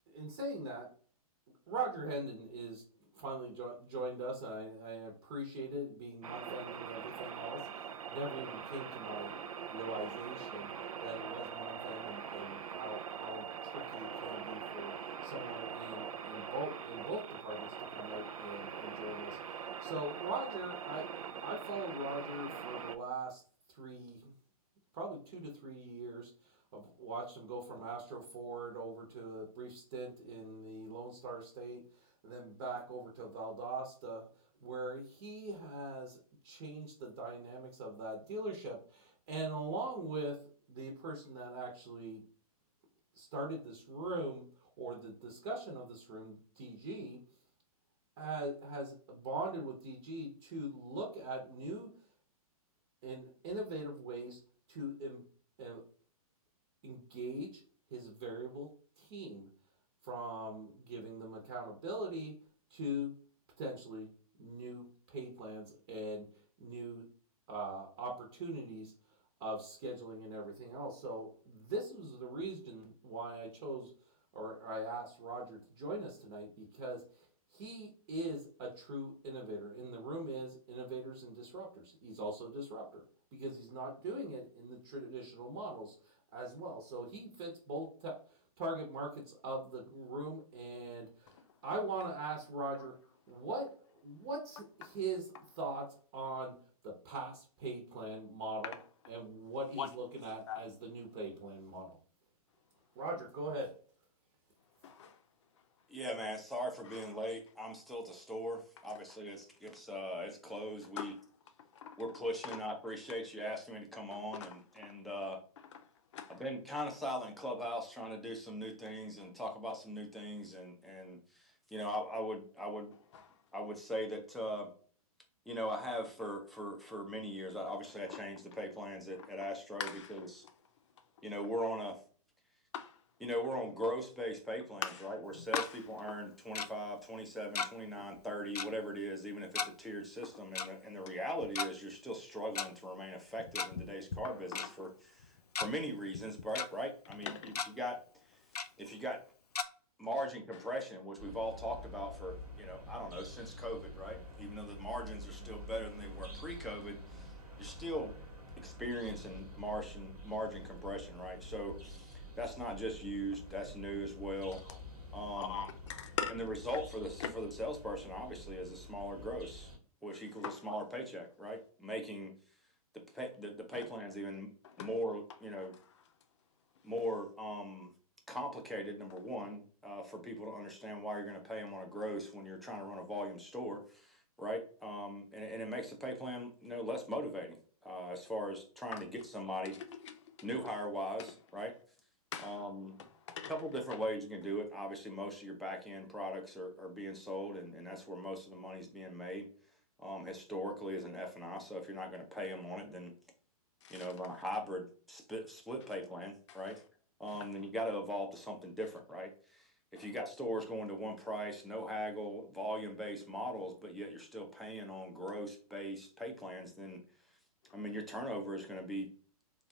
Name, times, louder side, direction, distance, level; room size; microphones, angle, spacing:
voice 1, 0.1-0.9 1.7-2.8 3.1-10.7 11.0-21.1 21.4-23.4 23.7-24.3 24.9-34.3 34.6-40.4 40.7-42.2 43.1-47.2 48.2-51.9 53.0-54.4 54.7-55.2 55.6-55.8 56.8-57.6 57.9-58.7 59.0-59.5 60.0-62.3 62.7-63.1 63.6-64.1 64.4-66.3 66.6-67.1 67.5-68.9 69.4-73.9 74.3-77.2 77.5-83.0 83.3-91.4 91.6-92.9 93.3-95.3 95.6-96.5 96.8-98.7 99.1-102.0 102.9-103.7, right 2 dB, 40° right, 0.9 m, -42 dB
sound 1, 6.2-23.0, right 8 dB, 70° right, 0.4 m, -43 dB
voice 2, 104.8-105.2 106.9-107.1 111.0-111.2 111.6-112.6 114.1-115.0 115.7-116.4 123.1-123.4 125.9-126.0 128.1-128.2 129.1-129.3 129.8-130.5 132.7-133.0 134.8-135.1 135.5-136.2 138.0-138.2 140.2-140.3 144.2-144.7 147.2-147.6 150.5-150.7 164.6-164.8 165.4-166.5 167.2-167.3 170.1-170.7 173.7-173.9 174.6-174.9 175.6-175.8 188.9-189.1 189.7-190.3 191.2-191.3 192.3-192.6 193.0-193.6 193.9-194.0 203.8-204.1 206.5-206.8 207.3-207.4 210.0-210.1 217.7-217.8, left 8 dB, 50° left, 0.6 m, -43 dB
voice 3, 105.9-111.1 112.0-115.4 116.3-122.9 123.5-124.7 125.5-130.4 131.2-132.0 133.2-135.6 136.0-144.9 145.2-145.3 145.6-147.3 147.8-148.0 148.8-149.2 150.0-157.3 157.6-158.1 158.6-164.6 165.1-165.6 166.3-169.7 170.0-172.3 172.9-175.7 176.8-177.9 178.3-187.6 187.8-189.8 190.4-191.7 192.4-193.0 193.5-199.5 200.0-203.1 203.9-206.8 207.2-217.0 217.7-219.1, equal, ahead, 0.6 m, -40 dB
Tick-tock, 135.2-135.7 136.6-136.7 137.6-137.9 138.2-138.3 138.6-138.7 139.6-139.7 140.6-140.7 141.4-141.7 142.6-142.7 143.4-143.8 144.1-144.2 144.6-144.7 145.2-145.7 146.1-146.7 147.1-147.2 147.5-147.7 148.6-148.7 149.6-149.7, left 5 dB, 90° left, 0.4 m, -36 dB
sound 2, 151.2-169.8, equal, 85° right, 1.3 m, -48 dB
3.8 x 2.5 x 2.7 m
figure-of-eight pair, 120°, 19 cm